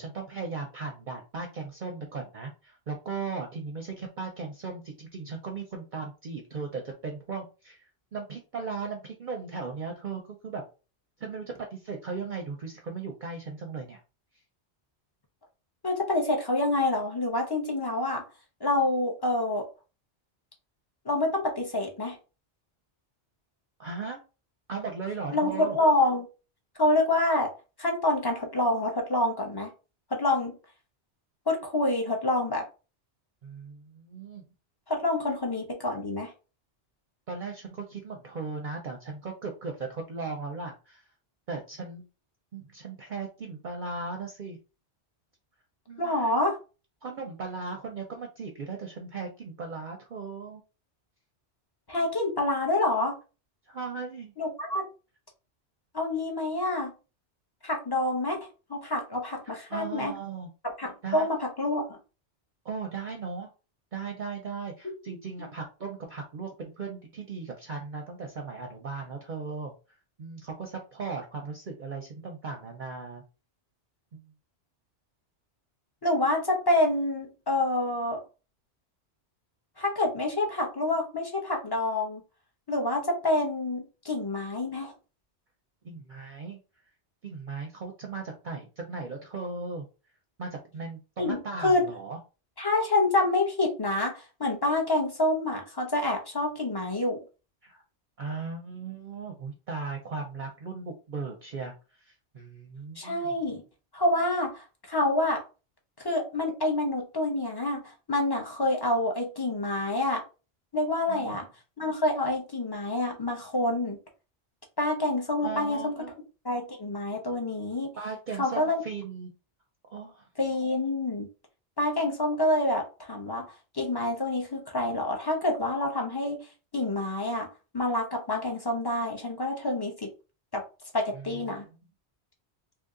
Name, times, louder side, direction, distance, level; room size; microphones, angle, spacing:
voice 1, 0.0-10.6 11.2-11.4 11.7-14.0 23.8-24.2 24.7-25.8 33.4-34.4 37.3-41.0 41.5-42.0 42.5-44.6 45.9-46.3 47.0-50.6 53.7-54.3 59.5-60.5 61.0-61.3 62.6-63.5 63.9-69.7 70.2-73.2 74.1-74.3 85.8-86.6 87.2-89.9 90.4-92.2 97.6-97.8 98.2-101.7 102.0-103.4 111.1-111.4 115.4-116.1 118.0-119.3 119.9-120.3 131.1-131.4, right 4 dB, 50° right, 0.7 m, -37 dB
voice 2, 15.8-18.2 18.6-19.7 21.0-22.2 25.3-26.3 26.8-27.5 27.8-29.7 30.1-30.6 31.5-32.7 34.9-36.3 46.0-46.6 51.9-53.2 54.4-54.9 55.9-56.9 57.6-58.4 58.7-60.1 60.6-62.0 65.1-65.2 76.0-78.2 79.8-82.2 82.7-84.9 91.2-91.9 92.6-97.2 103.0-103.6 103.9-105.4 106.0-107.8 108.1-110.2 110.7-111.5 111.8-114.0 114.8-115.9 116.4-117.9 118.4-118.8 120.4-121.3 121.8-123.5 123.7-126.4 126.7-127.5 127.7-130.1 130.5-130.6 130.9-131.6, left 2 dB, 25° left, 0.8 m, -27 dB
2.8 x 2.7 x 3.7 m
omnidirectional pair, 1.2 m